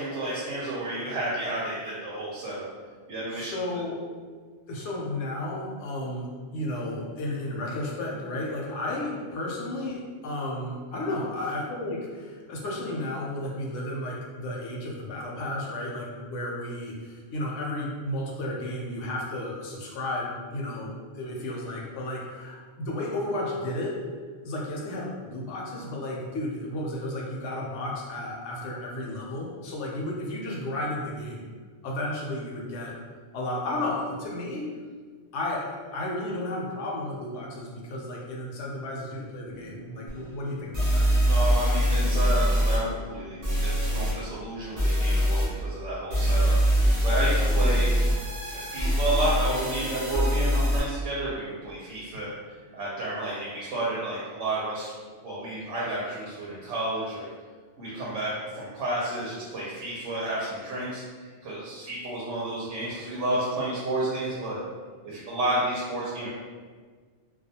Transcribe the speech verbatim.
like scams where you have yeah, they did the whole setup. You had to make sure that So so now, um, you know, in in retrospect, right? Like I personally, um, I don't know. I, I feel like, especially now, when like we live in like the age of the battle pass, right? Like where we, you know, every multiplayer game you have to subscribe. You know, it it feels like, but like the way Overwatch did it is like yes, they have loot boxes, but like, dude, what was it? It was like you got a box a after every level. So like you would, if you just grinded the game, eventually you would get a lot. I don't know. To me, I I really don't have a problem with loot boxes because like it incentivizes you to play the game. Like, wh- what do you think about that? no, I mean it's uh not completely. It's going this illusion with the game world because of that whole setup. Like I used to play FIFA a lot. I was leaving at four p m my friends together. We would play FIFA at Thermalite and we started like a lot of us well we I got introduced to it in college. Like we'd come back from classes, just play FIFA, have some drinks. Because FIFA was one of those games. 'Cause we loved playing sports games, but if a lot of these sports games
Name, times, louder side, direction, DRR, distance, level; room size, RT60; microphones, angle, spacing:
voice 1, 0.0-2.7 3.1-3.8 41.2-48.0 48.5-52.4 52.7-54.9 55.2-57.2 57.8-64.6 65.0-66.3, right 1 dB, 85° right, -7 dB, 0.9 m, -31 dB
voice 2, 3.3-4.1 4.7-24.0 24.4-31.5 31.8-32.9 33.3-34.7 35.3-41.1, left 1 dB, 75° left, -3 dB, 0.9 m, -33 dB
sound 1, 39.5-45.6, left 1 dB, 55° right, 0.4 m, -45 dB
sound 2, 40.1-40.2 40.7-42.8 43.4-44.1 44.8-45.5 46.1-50.8, equal, 25° right, 0.7 m, -23 dB
2.3 x 2.2 x 2.7 m, 1.5 s
omnidirectional pair, 1.2 m